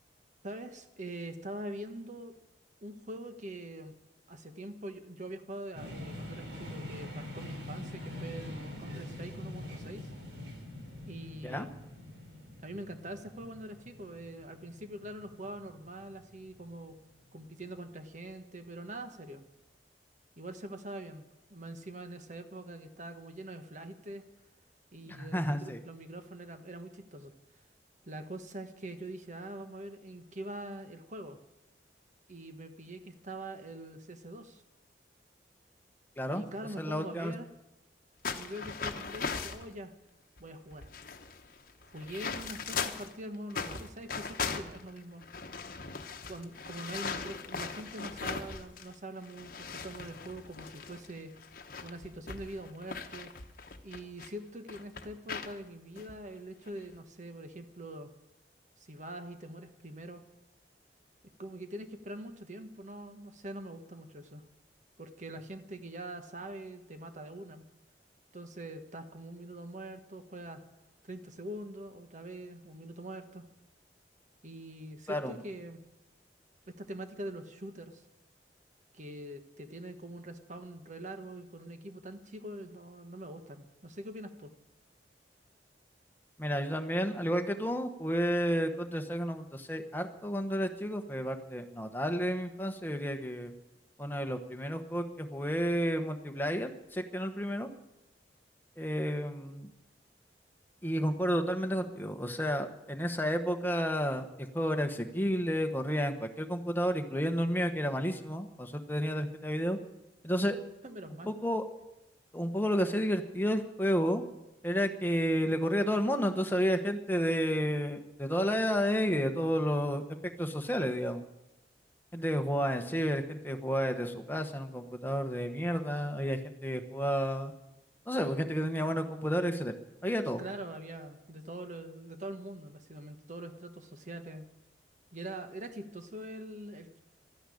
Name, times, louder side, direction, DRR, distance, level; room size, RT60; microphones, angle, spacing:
voice 1, 0.4-2.3 2.8-3.9 4.3-10.1 11.0-11.8 12.6-17.0 17.3-19.4 20.4-24.3 24.9-27.3 28.0-31.4 32.3-34.6 36.3-37.5 38.3-39.9 40.4-40.9 41.9-45.2 46.3-51.3 51.8-53.3 53.8-58.1 58.8-60.2 61.4-64.4 65.0-67.7 68.3-70.6 71.0-73.5 74.4-75.8 76.7-78.0 78.9-84.5 110.8-111.3 130.4-134.5 135.1-137.0, right 1 dB, 45° right, 8 dB, 1.3 m, -44 dB
sound 1, 5.7-17.5, left 1 dB, 80° right, 3.6 m, -45 dB
voice 2, 25.1-25.8 36.2-36.4 36.8-37.3 75.1-75.3 86.4-93.5 94.0-97.7 98.8-99.7 100.8-109.8 110.2-110.6 111.2-111.6 112.3-114.2 114.6-121.2 122.1-127.5 128.1-130.4, equal, 10° left, 6 dB, 1.1 m, -31 dB
sound 2, 38.2-39.7 40.4-40.5 40.7-43.1 43.5-48.9 49.2-54.3 54.7-55.5 56.0-56.1 56.7-56.9, left 5 dB, 55° left, 1.1 m, -39 dB
13.0 x 10.0 x 10.0 m, 0.96 s
head